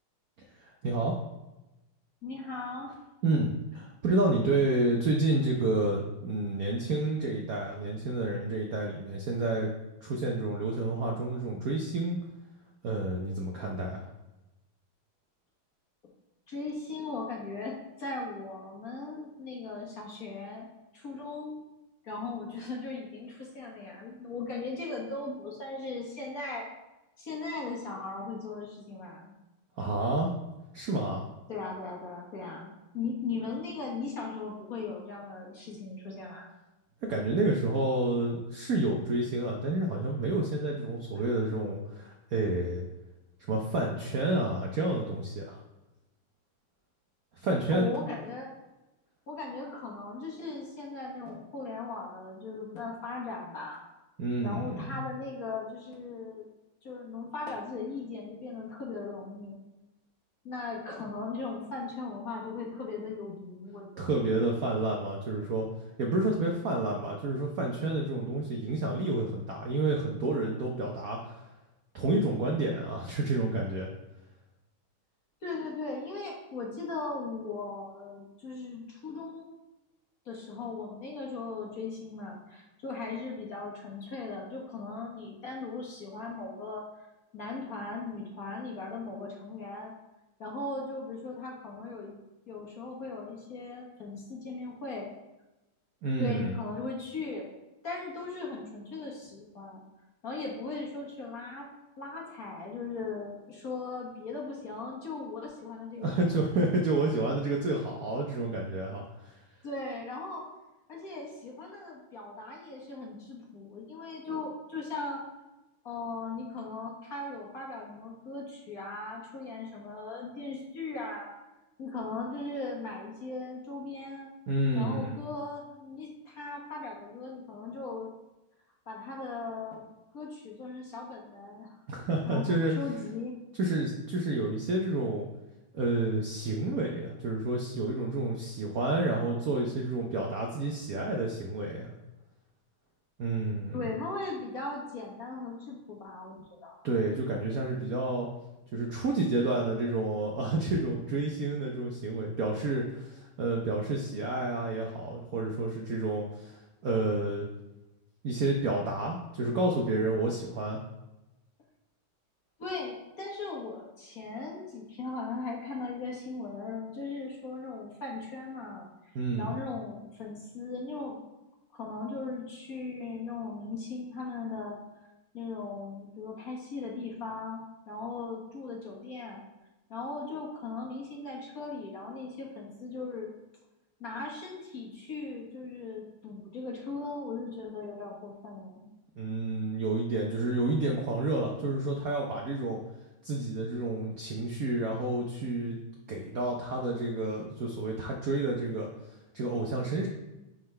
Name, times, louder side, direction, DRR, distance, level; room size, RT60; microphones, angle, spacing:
voice 1, 0.6-1.2 3.2-9.7 10.0-12.2 12.8-14.0 29.8-30.3 30.7-31.2 37.0-42.8 43.5-45.6 47.4-47.9 54.2-55.0 64.0-65.7 66.0-71.4 71.9-73.9 96.0-96.6 106.0-109.4 124.5-125.2 131.9-132.7 133.6-135.3 135.7-141.9 143.2-143.8 146.8-148.3 148.7-157.5 158.2-160.8 169.1-169.6 189.1-192.8 193.2-195.8 196.1-198.9 199.3-200.1, right 2 dB, 65° right, 0 dB, 0.9 m, -30 dB
voice 2, 2.2-2.9 16.0-16.1 16.5-20.7 20.9-21.6 22.0-26.7 27.2-29.4 31.5-36.5 47.7-48.5 49.3-53.8 54.4-56.5 56.8-59.6 60.4-64.1 75.4-79.5 80.2-86.8 87.3-89.9 90.4-92.2 92.5-95.1 96.2-97.5 97.8-99.8 100.2-101.7 102.0-106.4 109.6-110.4 110.9-115.2 115.8-121.3 121.8-124.3 124.7-128.1 128.9-129.8 130.1-131.8 132.2-132.5 132.8-133.4 143.7-146.7 162.6-171.2 171.7-174.8 175.3-177.6 177.9-179.4 179.9-183.3 184.0-188.9, left 3 dB, 45° left, -2 dB, 1.5 m, -38 dB
10.0 x 3.7 x 3.2 m, 1.0 s
omnidirectional pair, 2.4 m